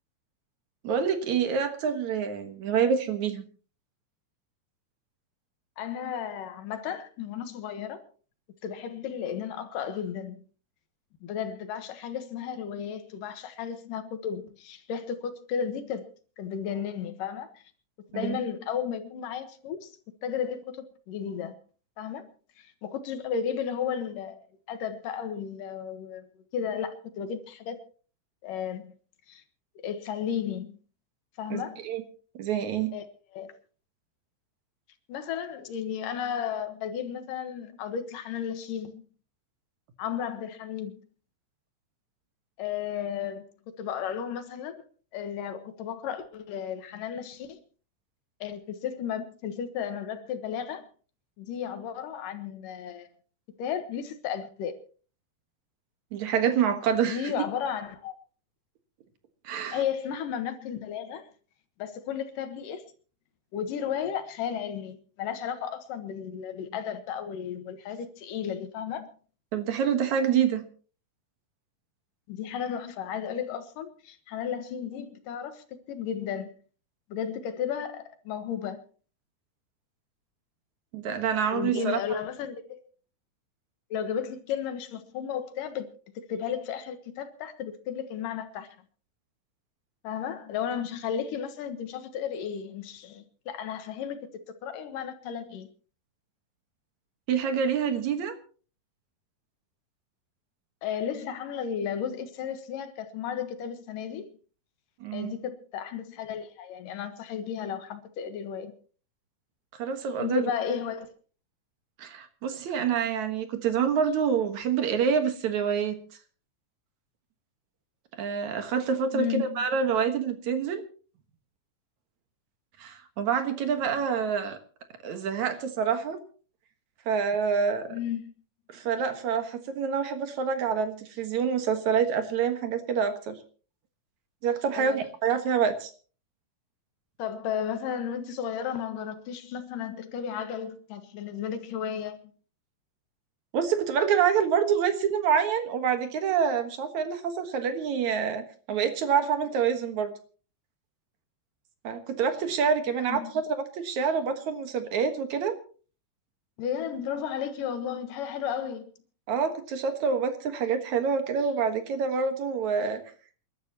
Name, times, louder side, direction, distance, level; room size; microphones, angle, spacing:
voice 1, 0.8-3.4 18.1-18.4 31.5-32.0 32.3-32.9 56.1-57.3 59.4-59.8 69.5-70.6 80.9-82.0 97.3-98.3 105.0-105.4 109.8-110.5 112.0-116.0 118.2-120.8 122.8-124.6 125.0-126.2 127.1-127.8 128.7-133.4 134.4-135.9 143.5-150.1 151.8-153.2 153.5-155.5 159.3-163.0, right 7 dB, 65° right, 2.7 m, -27 dB
voice 2, 5.8-8.0 8.6-10.4 11.2-16.1 16.4-17.6 18.1-19.9 20.2-21.6 22.0-22.3 22.6-27.8 28.4-28.9 29.3-29.4 29.8-30.8 31.4-31.8 32.9-33.1 33.3-33.5 35.1-39.1 40.0-41.0 42.6-43.4 43.8-44.8 45.1-47.6 48.4-50.9 51.4-53.1 53.6-54.8 57.0-58.2 59.7-61.2 61.8-62.8 63.5-69.1 72.3-76.5 77.1-78.8 81.5-82.8 83.9-85.9 86.3-88.7 90.0-94.3 94.6-95.7 100.8-104.3 105.1-108.7 110.2-111.1 119.1-119.7 127.9-128.3 134.7-135.0 137.2-142.2 153.1-153.3 156.6-158.9, left 8 dB, 85° left, 3.0 m, -34 dB
28.5 x 12.0 x 2.9 m
omnidirectional pair, 3.7 m